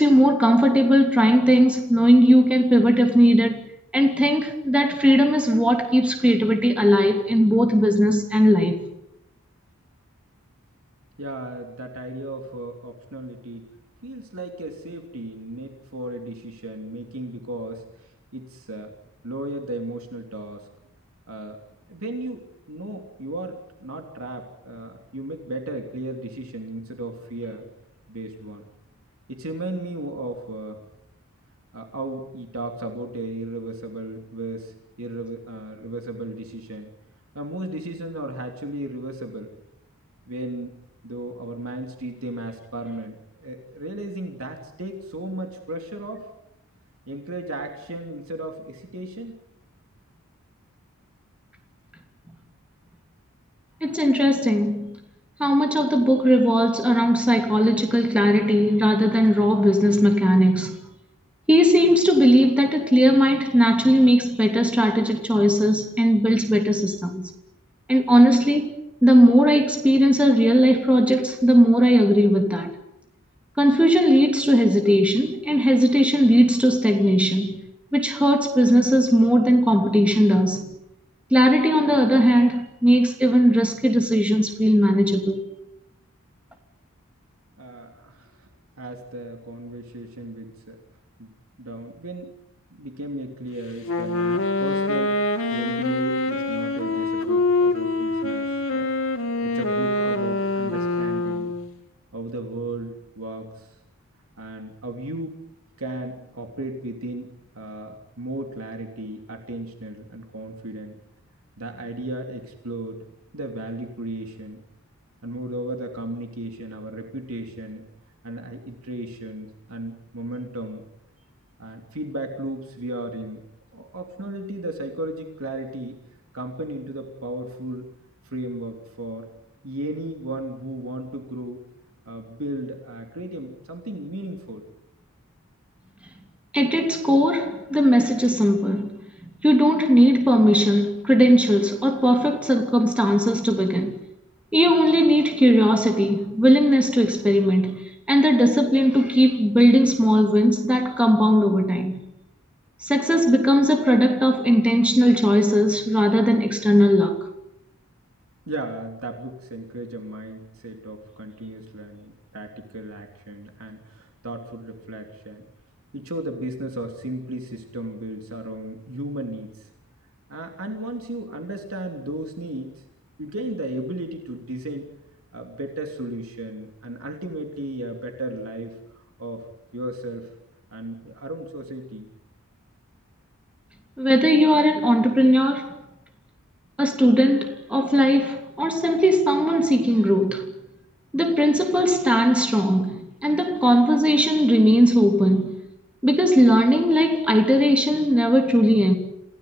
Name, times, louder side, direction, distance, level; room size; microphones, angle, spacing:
voice 1, 0.0-3.6 3.9-8.8 53.8-54.9 55.4-60.8 61.5-67.3 67.9-68.7 69.0-72.7 73.6-77.6 77.9-80.6 81.3-85.4 136.5-138.9 139.4-144.0 144.5-147.8 148.1-152.0 152.8-157.2 184.0-185.7 186.8-190.5 191.1-195.5 196.0-198.9, equal, 5° right, 2.7 m, -18 dB
voice 2, 11.2-13.7 14.0-18.9 19.2-20.7 21.3-21.6 21.9-27.6 28.1-28.6 29.3-30.8 31.7-36.9 37.3-39.5 40.2-40.7 41.0-46.3 47.1-49.4 87.6-88.5 88.8-90.8 91.2-91.3 91.6-92.3 92.7-95.2 95.5-98.9 99.4-101.5 102.1-103.7 104.4-105.3 105.8-111.0 111.6-113.1 113.3-114.6 115.2-117.9 118.2-120.8 121.6-123.4 123.7-126.0 126.3-127.9 128.2-129.3 129.6-131.6 132.0-134.6 158.5-165.4 165.9-169.7 170.3-172.8 173.2-174.8 175.3-179.5 179.7-180.3 180.7-182.1, right 1 dB, 75° right, 3.3 m, -34 dB
Wind instrument woodwind instrument, 93.8-101.7, left 2 dB, 70° left, 2.7 m, -24 dB
28.0 x 17.5 x 9.7 m
head